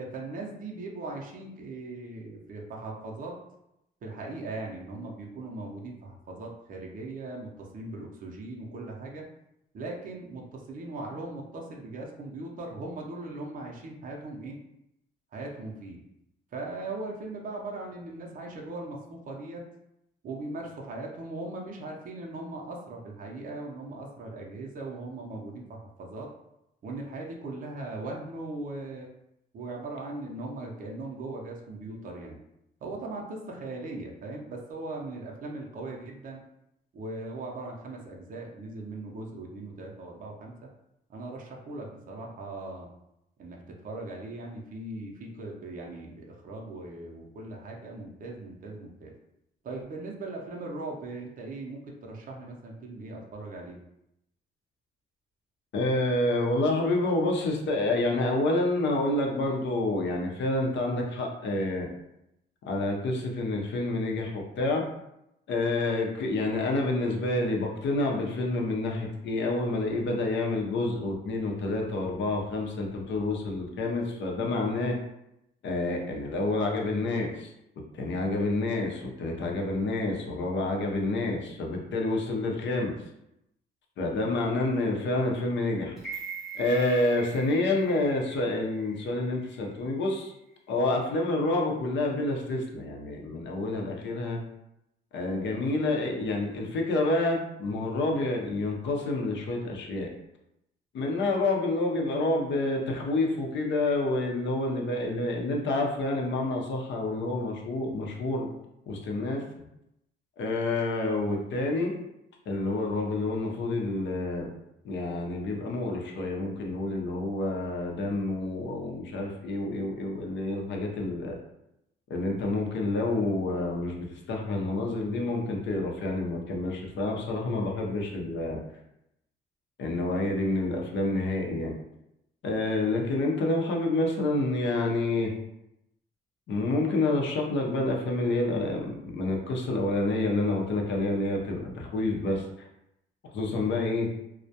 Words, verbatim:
فالناس دي بيبقوا عايشين إيه، في في حفاظات في الحقيقة، يعني إن هم بيكونوا موجودين في حفاظات خارجية متصلين بالأكسجين وكل حاجة، لكن متصلين وعقلهم متصل بجهاز كمبيوتر. هم دول اللي هم عايشين حياتهم إيه؟ حياتهم فيه. فهو الفيلم بقى عبارة عن إن الناس عايشة جوه المصفوفة ديت وبيمارسوا حياتهم وهم مش عارفين إن هم أسرى في الحقيقة، وإن هم أسرى الأجهزة وهم موجودين في حفاظات، وإن الحياة دي كلها وهم و- وعبارة عن إن هم كأنهم جوه جهاز كمبيوتر يعني. هو طبعا قصة خيالية فاهم، بس هو من الأفلام القوية جدا، وهو عبارة عن خمس أجزاء، نزل منه جزء واثنين وثلاثة وأربعة وخمسة. أنا رشحه لك بصراحة إنك تتفرج عليه، يعني في في ق- يعني إخراج و- وكل حاجة ممتاز ممتاز ممتاز. طيب بالنسبة لأفلام الرعب أنت إيه ممكن ترشح لي مثلا فيلم إيه أتفرج عليه؟ أه والله يا حبيبي، هو بص است... يعني أولا أقول لك برضو يعني فعلا أنت عندك حق. أه على قصة إن الفيلم نجح وبتاع. أه ك- يعني أنا بالنسبة لي بقتنع بالفيلم من ناحية إيه. أول ما ألاقيه بدأ يعمل جزء واثنين وثلاثة وأربعة وخمسة، أنت بتقول وصل للخامس، فده معناه آه إن الأول عجب الناس والتاني عجب الناس والتالت عجب الناس والرابع عجب الناس، فبالتالي وصل للخامس. فده معناه إن فعلا الفيلم نجح. آه ثانيا، آه، السؤال السؤال اللي انت سألتوني، بص، هو افلام الرعب كلها بلا استثناء يعني من اولها لاخرها آه جميله. يعني الفكره بقى ان هو الرعب ينقسم لشويه اشياء. منها رعب اللي هو بيبقى رعب تخويف وكده، واللي هو اللي, بقى اللي, اللي انت عارفه يعني بمعنى اصح، او اللي هو مشهور مشهور وسط الناس. آه والتاني اللي هو الرعب اللي هو المفروض ال- يعني بيبقى مقرف شوية، ممكن نقول اللي هو دم و- ومش عارف ايه وايه وايه، اللي هي الحاجات ال- اللي انت ممكن لو مش بتستحمل المناظر دي ممكن تقرف يعني ما تكملش. فأنا بصراحة ما بحبش ال- النوعية دي من الأفلام نهائي يعني. آه لكن انت لو حابب مثلا يعني ممكن ارشح لك بقى الافلام اللي هي الأ- من القصه الاولانيه اللي انا قلت لك عليها، اللي هي بتبقى تخويف بس. خصوصا بقى ايه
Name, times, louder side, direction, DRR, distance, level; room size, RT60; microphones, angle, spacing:
voice 1, 0.0-3.3 4.0-9.2 9.7-14.6 15.3-16.0 16.5-19.6 20.2-26.3 26.8-29.1 29.5-32.4 32.8-36.4 36.9-40.5 41.1-42.9 43.4-49.1 49.6-53.8, right 2 dB, 45° right, -1 dB, 0.5 m, -39 dB
voice 2, 55.7-61.9 62.6-64.8 65.5-75.0 75.6-77.5 77.9-82.9 84.0-85.9 86.5-90.3 90.7-94.4 95.1-100.1 100.9-108.5 108.9-109.4 110.4-111.9 112.5-114.5 114.8-121.4 122.1-128.6 129.8-131.7 132.4-135.3 136.5-142.4 143.2-144.1, left 2 dB, 65° left, 0 dB, 0.6 m, -28 dB
sound 1, 86.0-90.1 90.5-90.6, right 4 dB, ahead, 0.7 m, -42 dB
2.2 x 2.0 x 2.7 m, 0.83 s
cardioid pair, 90°, 20 cm